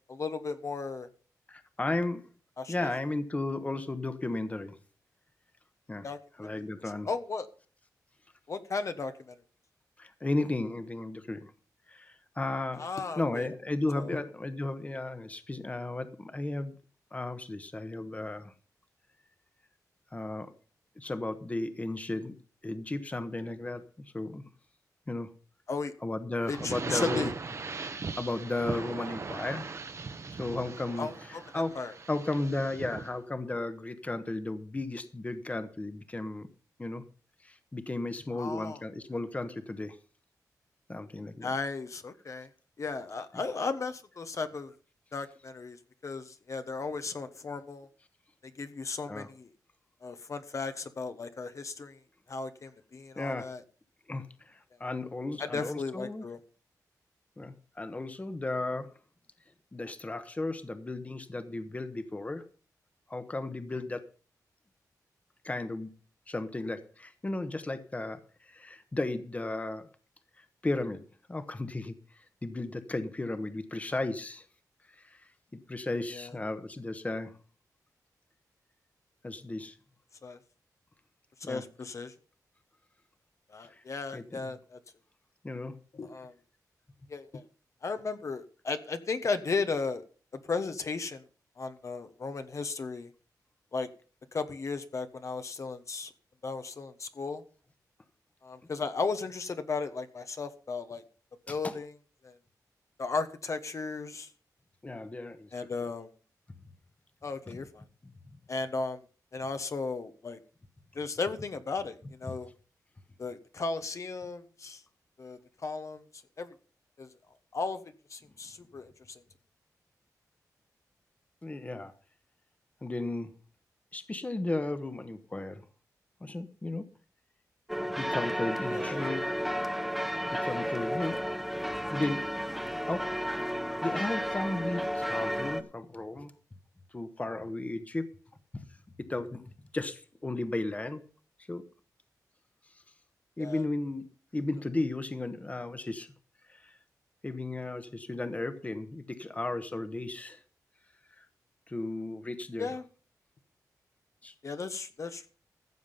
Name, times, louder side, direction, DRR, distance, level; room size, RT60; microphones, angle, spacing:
voice 1, 0.1-1.1 2.6-2.9 6.0-6.6 7.1-7.5 8.5-9.3 12.8-13.5 13.9-14.2 25.7-25.9 26.5-27.3 31.0-31.9 38.4-38.8 41.4-42.5 42.8-44.7 45.1-45.8 46.0-47.9 48.6-49.5 50.0-52.0 52.3-53.6 55.4-56.4 76.1-76.3 80.2-80.4 81.4-82.1 83.5-84.8 85.9-86.3 87.1-87.4 87.8-90.0 90.5-91.2 91.6-93.1 93.7-93.9 94.3-96.1 96.4-97.4 98.4-101.0 101.5-101.9 102.2-102.4 103.0-104.3 105.5-106.1 107.2-107.8 108.5-109.0 109.3-110.4 110.9-112.5 113.2-114.8 115.2-116.0 116.4-116.5 117.0-117.1 117.5-117.8 118.1-119.2 128.7-129.0 143.4-143.6 152.6-152.8 154.4-155.3, left 4 dB, 50° left, 9 dB, 1.1 m, -35 dB
voice 2, 1.5-2.2 2.7-4.8 5.9-6.1 6.4-7.1 10.0-11.5 11.9-12.9 13.1-16.8 17.1-18.5 20.1-20.5 21.0-22.3 22.6-23.8 24.1-24.5 25.1-25.3 26.0-27.3 27.8-29.7 30.4-36.5 36.8-37.0 37.4-40.0 40.9-41.5 49.1-49.3 53.2-53.5 54.1-56.2 57.4-58.9 59.7-62.5 63.1-64.0 65.4-65.9 66.3-69.9 70.4-71.0 71.3-71.9 72.4-74.5 74.9-77.4 79.2-79.8 81.4-81.6 83.7-83.8 84.1-84.6 85.4-85.7 101.5-101.8 104.8-105.5 105.8-105.9 107.5-107.6 108.0-108.1 112.3-112.4 121.4-121.9 122.8-123.3 123.9-125.6 126.2-126.9 128.0-129.2 130.3-131.3 131.9-132.2 132.9-133.1 133.8-136.3 136.9-138.2 138.5-138.7 139.0-139.4 139.7-141.0 141.5-141.7 143.4-144.1 144.3-146.1 146.5-146.8 147.2-150.4 151.2-151.3 151.7-152.7 154.2-154.3, left 2 dB, 20° left, 11 dB, 1.1 m, -35 dB
sound 1, 26.4-33.1, right 4 dB, 45° right, 1.1 m, -39 dB
sound 2, 127.7-135.6, equal, ahead, 0.9 m, -33 dB
15.0 x 7.3 x 5.6 m, 0.38 s
wide cardioid pair, 120°, 7 cm